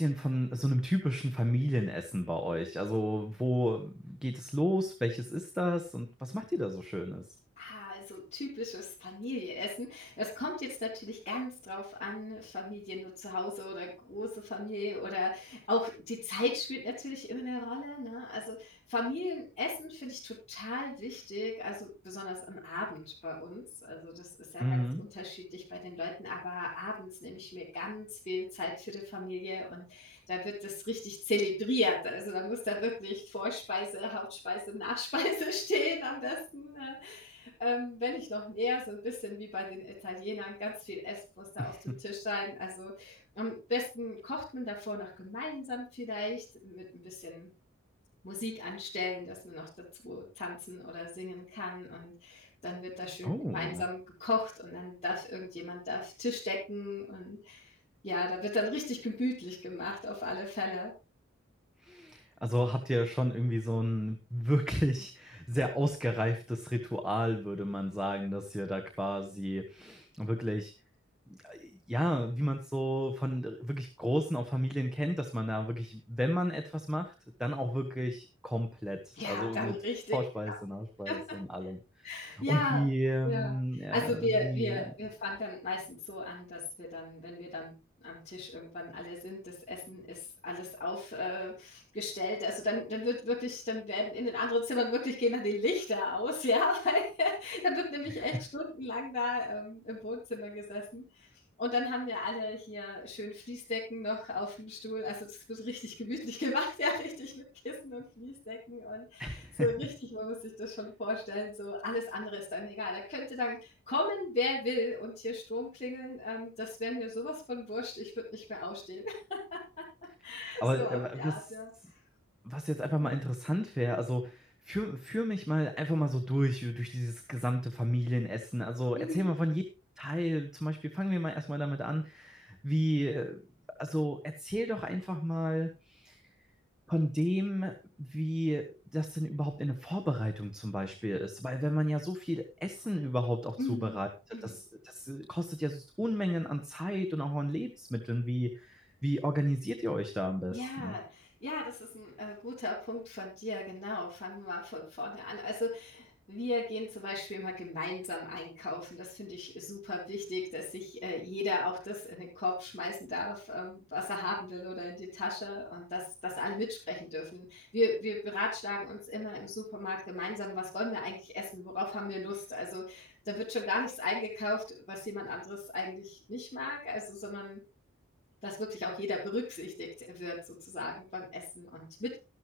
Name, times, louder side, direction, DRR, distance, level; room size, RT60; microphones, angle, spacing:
voice 1, 0.0-7.3 24.6-25.0 41.6-42.0 53.2-53.8 61.8-70.7 71.3-77.1 77.4-79.7 80.1-84.8 98.3-98.4 109.2-109.7 120.6-121.3 122.4-129.6 130.0-133.4 133.8-136.2 136.9-150.9, equal, 5° right, 4 dB, 1.3 m, -32 dB
voice 2, 7.6-24.3 24.5-47.5 48.2-49.7 50.0-57.7 58.0-60.9 79.2-80.2 80.5-80.6 81.0-81.4 82.0-82.9 83.2-83.5 83.9-87.7 88.0-101.0 101.6-109.3 109.6-119.8 120.2-121.7 123.0-123.2 128.9-129.3 143.6-144.0 144.3-144.6 150.5-177.6 178.4-182.2, left 2 dB, 35° left, -7 dB, 5.0 m, -36 dB
13.0 x 12.0 x 3.2 m, 0.29 s
head